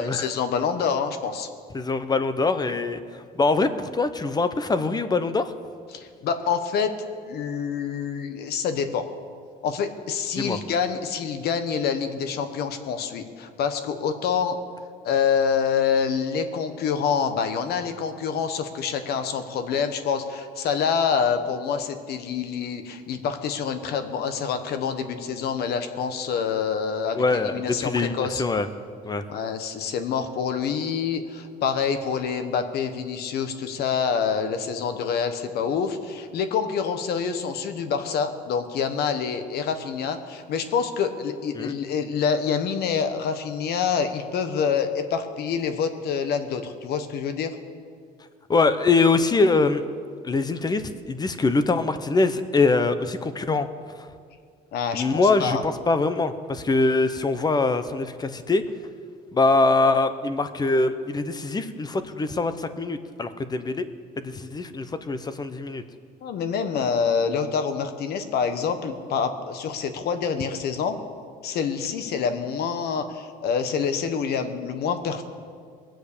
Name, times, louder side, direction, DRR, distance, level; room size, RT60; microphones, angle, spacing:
voice 1, 0.0-1.5 5.9-6.9 7.2-9.1 9.6-14.6 15.0-27.2 27.5-28.4 29.3-47.5 54.7-55.6 66.2-71.0 71.4-75.2, left 6 dB, 70° left, 9 dB, 1.3 m, -26 dB
voice 2, 1.7-5.5 10.4-10.6 27.1-28.7 29.0-29.2 41.6-41.7 48.5-49.8 50.2-53.7 54.0-54.1 54.9-58.6 59.3-63.9 64.2-65.8, left 3 dB, 25° left, 11 dB, 0.9 m, -23 dB
20.5 x 7.8 x 6.8 m, 2.1 s
cardioid pair, 110°, 17 cm